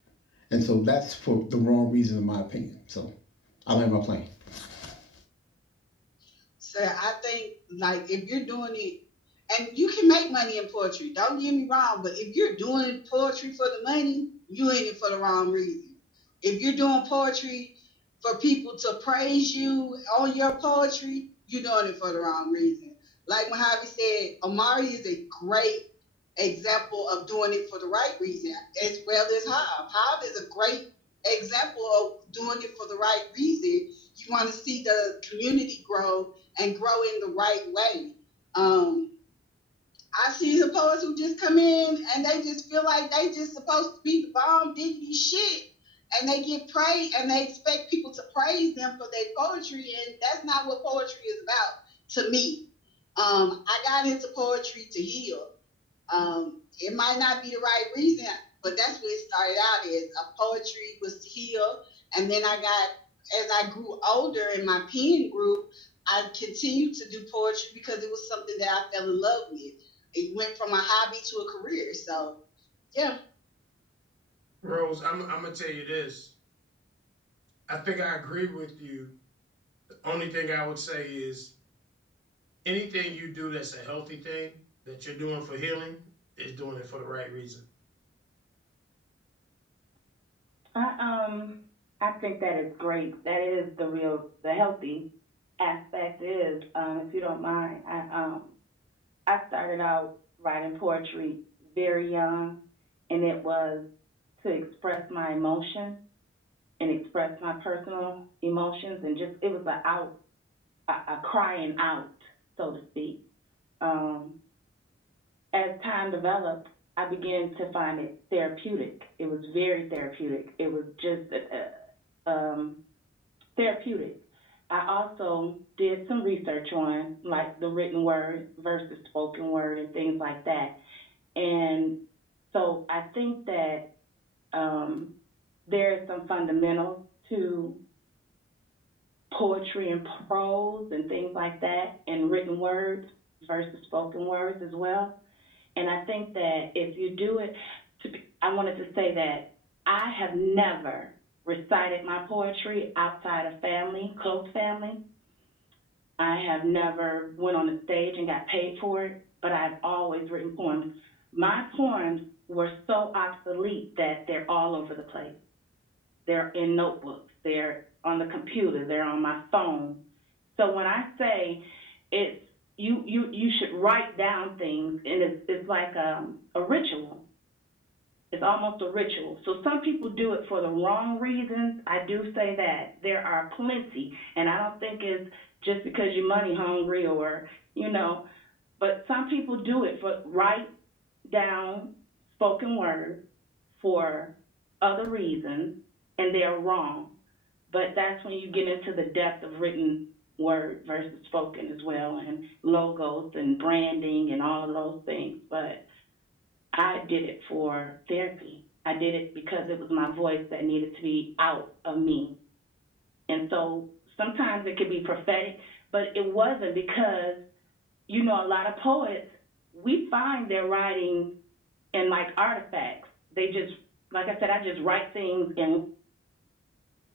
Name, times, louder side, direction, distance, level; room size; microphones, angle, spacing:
voice 1, 0.5-3.1 3.7-5.0, left 1 dB, 85° left, 0.8 m, -26 dB
voice 2, 6.6-8.9 9.5-15.8 16.4-17.7 18.2-21.2 21.5-22.9 23.3-25.8 26.4-30.8 31.2-33.8 34.2-36.2 36.6-38.1 38.5-39.0 40.1-45.6 46.1-51.7 52.1-52.6 53.2-55.5 56.1-58.4 58.6-61.8 62.1-62.9 63.2-69.7 70.1-72.3 72.9-73.2, left 2 dB, 25° left, 0.4 m, -27 dB
voice 3, 74.6-76.3 77.7-79.1 80.0-81.5 82.6-84.6 84.9-86.1 86.4-87.6, right 1 dB, 75° right, 2.1 m, -33 dB
voice 4, 90.7-91.5 92.0-95.0 95.6-98.5 99.3-100.1 100.4-101.3 101.8-102.6 103.1-103.8 104.4-106.0 106.8-110.1 110.9-112.1 112.6-113.1 113.8-114.3 115.5-116.6 117.0-118.9 119.2-121.7 122.3-122.7 123.6-124.1 124.7-128.8 129.1-131.0 131.4-131.9 132.5-133.8 134.5-135.1 135.7-136.9 137.3-137.7 139.3-143.0 143.5-143.6 143.9-145.1 145.8-148.1 148.4-149.4 149.9-151.1 151.5-155.0 156.2-159.1 159.4-160.8 161.3-162.2 162.5-165.3 166.3-167.2 167.4-167.7 168.0-170.0 170.6-172.3 172.8-177.2 178.3-188.2 188.8-190.7 191.2-191.9 192.4-193.1 193.8-194.3 194.8-195.7 196.2-197.1 197.7-200.0 200.4-201.0 201.3-205.8 206.7-208.6 208.8-212.3 213.3-213.8 214.2-217.4 218.1-219.2 219.7-221.3 221.9-222.9 223.4-223.7 224.1-225.8, right 1 dB, 30° right, 0.9 m, -28 dB
5.7 x 2.2 x 2.7 m
head